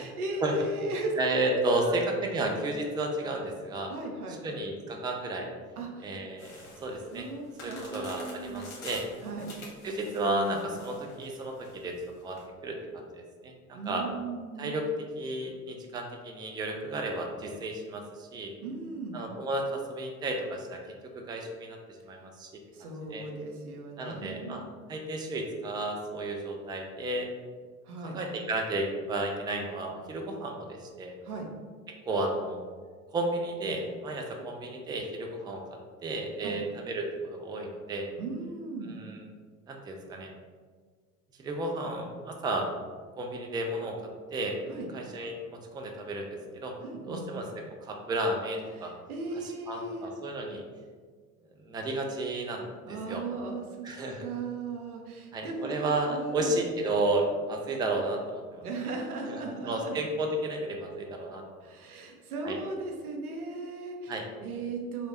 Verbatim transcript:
えっと、正確には休日は違うんですが、はいはい。週にいつかかんぐらい、あ、ええ、そうですね、そうそういうことか。がありまして、はい。休日はなんかその時その時でちょっと変わってくるって感じですね。なんうーか、ん。体力的に時間的に余力があれば自炊しますし、うーん。あの、友達と遊びに行ったりとかしたら結局外食になってしまいますしって感じで、そうですよなので、ま、ね。大抵週いつかそういう状態で、考はい。えていかなければいけないのは、お昼ご飯もでして、はい。結構あの、コンビニで毎朝コンビニで昼ご飯を買って、はい。で、食べるってことが多いので、うーん。うーん、なんて言うんすかね。昼ご飯朝コンビニで物を買って、はい。会社に持ち込んで食べるんですけど、うんうん。どうしてもですね、こうカップラーメンとか菓子パンとかええ。そういうのになりがちなんですよ。ああ、そっか。はい、でもこれは美味しいけうん。ど、まずいだろうなと思ってますね。その健康的な意味でまずいだろうなと思ってます。はい。そうですね。はい。えっと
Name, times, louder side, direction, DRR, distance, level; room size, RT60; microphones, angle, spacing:
voice 1, 0.0-1.1 1.6-2.0 3.9-4.4 5.8-6.3 7.1-8.8 9.2-9.5 13.7-14.7 18.6-19.2 22.7-24.6 27.9-28.2 31.2-31.5 34.2-34.4 36.4-36.6 38.2-38.9 44.7-44.9 46.8-47.3 48.8-50.1 52.9-53.9 54.2-56.5 58.6-60.0 61.6-65.1, right 3 dB, 90° right, 1 dB, 0.6 m, -37 dB
voice 2, 1.2-3.9 4.4-5.5 6.0-7.3 7.6-9.0 9.8-12.0 12.2-14.0 14.6-18.5 19.1-20.8 21.2-21.8 22.1-22.5 23.1-23.3 24.0-24.6 24.9-27.3 28.0-31.1 31.9-32.6 33.1-38.1 38.9-39.2 39.7-40.3 41.4-42.7 43.2-44.0 44.3-44.6 44.9-46.7 47.1-47.5 47.9-48.9 49.4-50.6 51.6-53.2 53.8-54.3 55.3-58.7 59.3-61.4 62.4-62.6 64.1-64.3, right 2 dB, 10° right, 2 dB, 0.3 m, -32 dB
sound 1, 6.4-12.4, left 2 dB, 65° left, 1.0 m, -47 dB
3.2 x 2.1 x 4.1 m, 1.5 s
hypercardioid pair, 70°, 43 cm